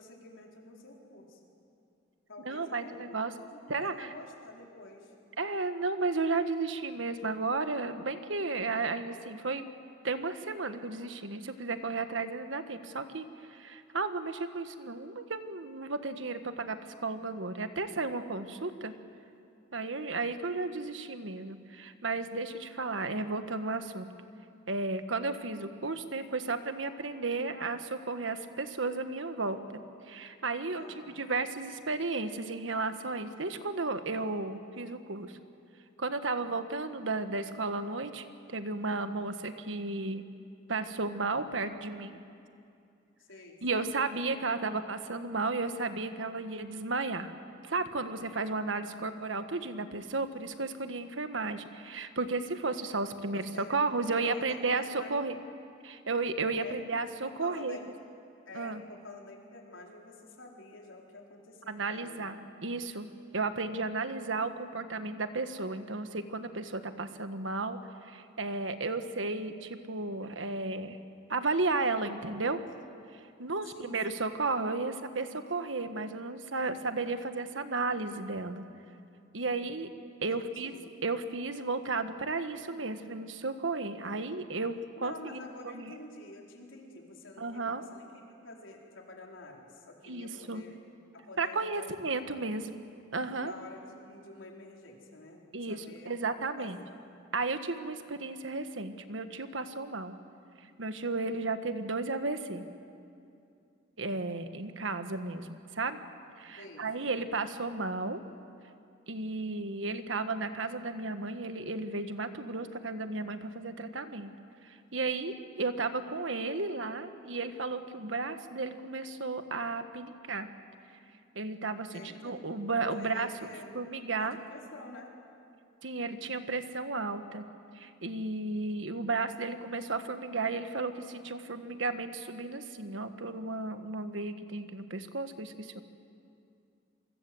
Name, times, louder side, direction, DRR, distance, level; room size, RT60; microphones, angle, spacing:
voice 1, 0.0-1.5 2.3-5.1 30.7-31.2 43.2-43.9 53.2-53.8 54.2-55.3 56.6-56.8 57.2-57.9 58.5-62.3 73.6-74.2 80.3-80.8 84.9-90.8 91.1-91.9 92.2-92.4 93.4-95.4 95.7-96.2 96.6-96.9 106.6-107.2 121.9-122.4 122.9-123.9 124.2-125.1, left 2 dB, 85° left, 0 dB, 4.3 m, -49 dB
voice 2, 2.4-3.3 3.7-4.1 5.4-9.6 10.0-13.2 13.5-18.9 19.7-24.1 24.7-29.6 30.1-35.4 36.0-38.3 38.5-40.2 40.7-42.2 43.6-47.3 47.6-55.4 55.8-57.8 58.5-58.8 61.7-71.0 71.3-72.6 73.1-78.6 79.3-79.9 80.2-80.7 81.0-85.4 85.7-86.0 87.4-87.8 90.1-90.6 91.4-92.8 93.1-93.5 95.5-96.8 97.3-100.1 100.8-102.6 104.0-106.0 106.4-108.2 109.1-114.3 114.6-120.5 121.3-123.3 123.7-124.4 125.8-127.5 127.7-135.8, right 3 dB, 85° right, 9 dB, 1.5 m, -34 dB
28.0 x 24.0 x 7.8 m, 2.5 s
head